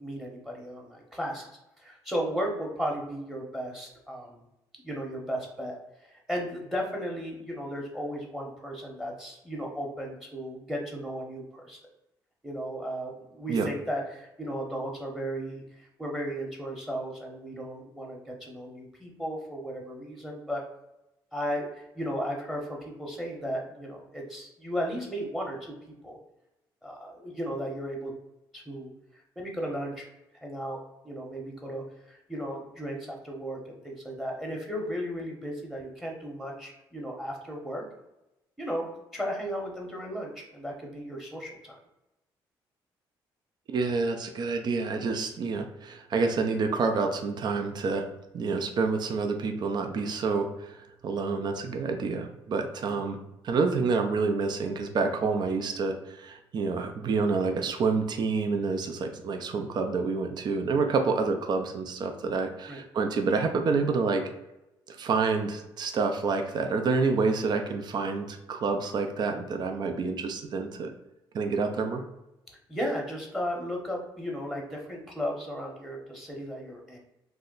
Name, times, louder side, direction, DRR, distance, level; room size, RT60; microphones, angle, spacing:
voice 1, 0.0-1.4 1.8-4.4 4.8-5.8 6.0-11.8 12.4-20.6 21.3-25.6 25.9-26.2 26.8-28.1 28.5-28.9 29.4-30.1 30.4-30.8 31.0-37.8 38.6-41.8 52.9-53.0 62.7-62.8 72.7-77.0, equal, 5° right, 0 dB, 0.9 m, -35 dB
voice 2, 43.7-48.1 48.3-53.2 53.4-64.2 64.9-70.9 71.3-72.0, right 4 dB, 50° right, 5 dB, 0.5 m, -28 dB
2.7 x 2.1 x 3.8 m, 0.91 s
supercardioid pair, 75°, 9 cm